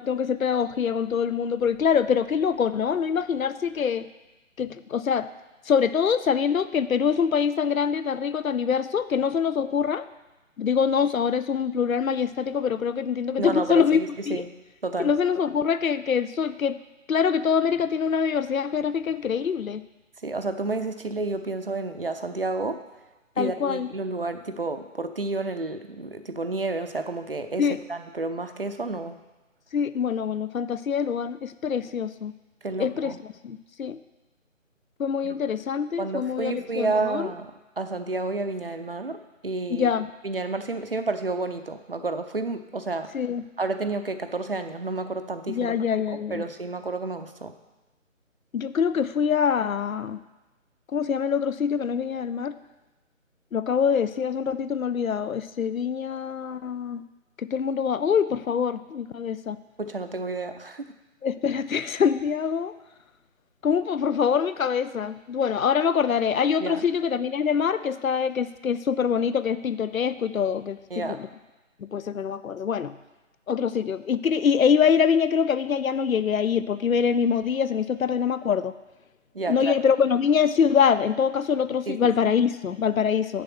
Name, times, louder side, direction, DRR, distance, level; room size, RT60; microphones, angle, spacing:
voice 1, 0.0-4.0 4.6-5.3 5.7-10.0 10.6-14.0 14.3-14.4 15.0-16.8 17.1-19.8 23.4-23.9 27.6-27.8 29.7-32.3 32.8-33.2 33.4-34.0 35.0-37.3 39.7-40.1 43.1-43.4 45.5-46.4 48.5-50.2 50.9-52.6 53.5-57.0 57.4-59.6 61.2-62.7 63.6-71.2 71.8-73.0 73.5-78.7 79.5-83.4, left 7 dB, 85° left, 14 dB, 0.7 m, -24 dB
voice 2, 13.4-14.5 14.8-15.1 20.2-22.8 23.4-29.2 32.6-33.2 35.2-35.4 36.0-39.9 40.2-43.1 43.6-45.7 46.1-47.5 59.8-60.9 66.6-66.8 70.9-71.2 79.3-79.7 81.9-82.0, right 3 dB, 45° right, 9 dB, 0.6 m, -30 dB
7.5 x 6.9 x 5.9 m, 1.1 s
figure-of-eight pair, 170°, 40 cm